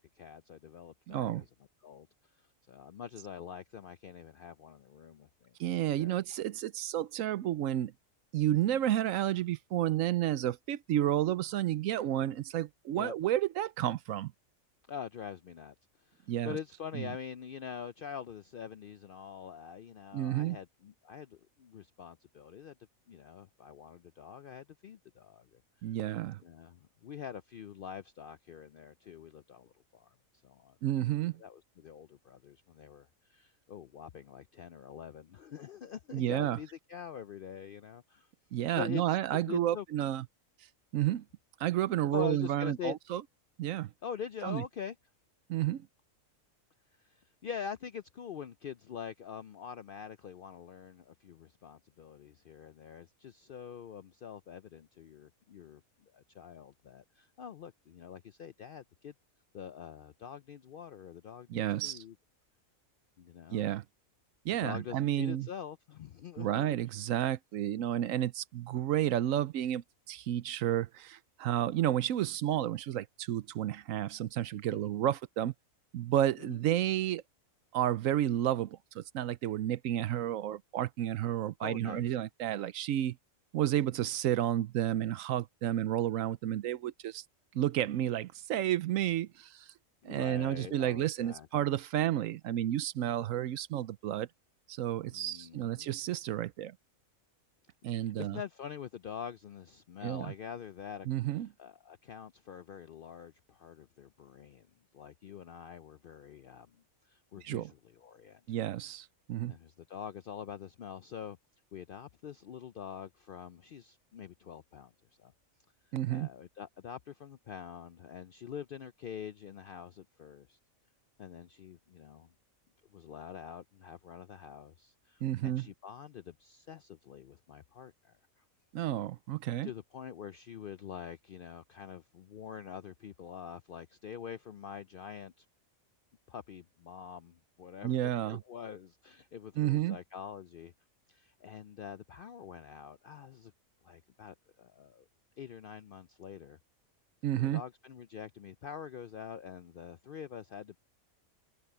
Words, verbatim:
cats. I developed that oh. as an adult. So much as I like them, I can't even have one in the room with me. Yeah, you know, it's it's it's so terrible when you never had an allergy before, and then as a fifty-year-old, all of a sudden you get one. It's like, what? Yep. Where did that come from? Oh, it drives me nuts. Yeah, but it's funny. Mm-hmm. I mean, you know, child of the seventies and all. Uh, you know, mm-hmm. I had I had responsibilities. I had to, you know, if I wanted a dog, I had to feed the dog. And, yeah. You know, we had a few livestock here and there too. We lived on a little farm and so on. Mm-hmm. That was for the older brothers when they were, oh, whopping like ten or eleven. Yeah. Feed the cow every day, you know. Yeah. But no, I, I grew up so... in a. Mm-hmm. I grew up in a rural oh, environment also. Yeah. Oh, did you? Oh, okay. Mm-hmm. Yeah, I think it's cool when kids like um automatically want to learn a few responsibilities here and there. It's just so um self-evident to your your uh, child that, oh, look, you know, like you say, Dad, the kid, the uh, dog needs water, or the dog needs yes. food. You know. Yeah. Yeah. The dog I mean, feed itself. Right. Exactly. You know, and and it's great. I love being able to teach her how, you know, when she was smaller, when she was like two, two and a half, sometimes she would get a little rough with them, but they are very lovable. So it's not like they were nipping at her or barking at her or biting oh, her or anything like that. Like she was able to sit on them and hug them and roll around with them, and they would just look at me like, save me. And right. I would just be like, listen, it's part of the family. I mean, you smell her, you smell the blood. So it's, mm. you know, that's your sister right there. And Isn't uh, that funny with the dogs and the smell? Yeah. I gather that mm-hmm. uh, accounts for a very large part of their brain. Like you and I were very... Um, We're sure. visually oriented. Yes. Mm-hmm. And as the dog, it's all about the smell. So we adopt this little dog from, she's maybe twelve pounds or so. Mm-hmm. Uh, we ad- adopt her from the pound, and she lived in her cage in the house at first. And then she, you know, was allowed out and have run of the house. Mm-hmm. And she bonded obsessively with my partner. Oh, okay. To the point where she would, like, you know, kind of warn other people off, like, stay away from my giant puppy mom, whatever yeah. it was, it was mm-hmm. psychology. And uh, the power went out. Ah, this is like about uh, eight or nine months later. Mm-hmm. The dog's been rejecting me. The power goes out, and the three of us had to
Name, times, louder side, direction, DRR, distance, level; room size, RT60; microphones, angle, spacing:
voice 1, 0.2-1.5 1.8-5.5 6.0-6.2 12.9-13.1 14.9-22.8 23.1-26.0 26.4-30.1 30.4-30.8 31.4-38.3 38.8-39.0 39.3-39.8 42.1-43.0 44.0-45.0 47.0-55.8 56.1-59.1 59.5-62.1 63.2-63.7 64.6-66.8 74.7-75.0 76.4-76.6 81.6-82.2 90.0-91.7 95.1-95.9 98.0-104.7 104.9-108.6 109.5-111.4 111.7-114.9 115.2-115.3 116.1-120.6 121.2-122.3 122.9-128.4 129.6-135.5 136.3-140.7 141.1-143.5 143.8-145.0 145.4-146.6 147.4-150.8, left 8 dB, 65° left, 0.5 m, -45 dB
voice 2, 1.1-1.4 5.6-7.9 8.3-14.3 16.3-16.6 16.9-17.1 20.1-20.6 25.8-26.4 30.8-31.4 36.1-36.6 38.5-40.2 40.9-41.2 41.6-43.2 43.6-43.9 44.4-44.6 45.5-45.9 61.5-62.0 63.5-63.8 64.4-65.5 66.4-75.5 75.9-77.2 77.7-83.2 83.5-87.2 87.5-89.7 90.0-94.3 94.7-96.8 97.8-98.4 100.0-100.3 101.1-101.5 107.4-107.7 108.5-109.6 115.9-116.3 125.2-125.7 128.7-129.7 137.8-138.4 139.6-140.0 147.2-147.6, right 12 dB, 75° right, 1.0 m, -31 dB
open air
omnidirectional pair, 1.4 m